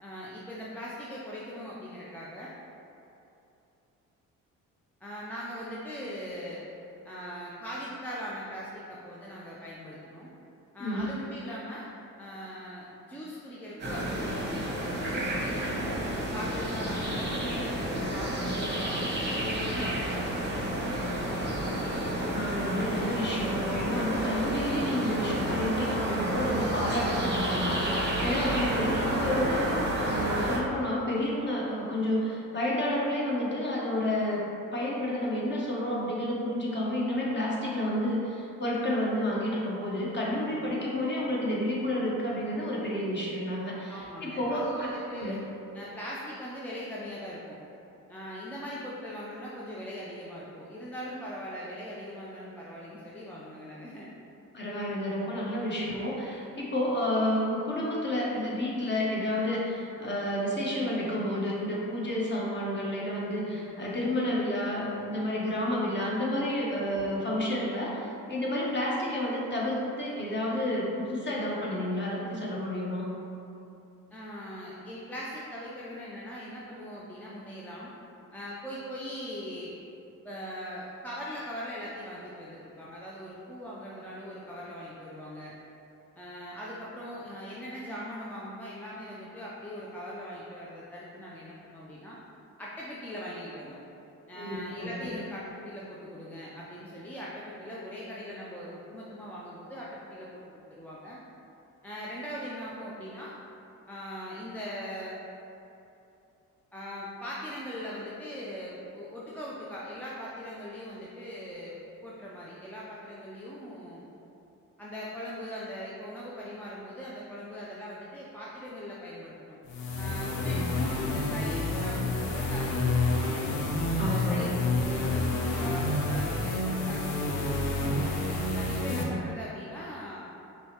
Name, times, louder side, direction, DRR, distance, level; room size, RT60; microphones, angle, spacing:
voice 1, 0.0-2.5 5.0-6.6 7.0-10.3 10.7-11.9 12.2-14.5 14.9-19.5 20.0-21.8 28.2-28.5 40.2-40.6 43.9-45.4 45.7-47.6 48.1-54.1 55.7-55.8 63.5-63.7 74.1-77.9 78.3-79.7 80.2-85.5 86.2-92.2 92.6-93.8 94.3-101.2 101.8-103.3 103.9-105.2 106.7-114.1 114.8-119.6 119.9-123.5 124.0-128.1 128.5-130.3, equal, 5° left, -7 dB, 0.4 m, -41 dB
sound 1, 13.8-30.6, right 1 dB, 25° right, 1.0 m, -30 dB
voice 2, 22.3-44.9 45.2-45.4 54.5-73.0 94.3-95.2 120.4-120.6 123.9-124.5, left 1 dB, 25° left, -5 dB, 1.1 m, -30 dB
sound 2, 119.7-129.0, left 2 dB, 75° left, 0.6 m, -29 dB
5.3 x 2.1 x 2.9 m, 2.8 s
hypercardioid pair, 50°, 44 cm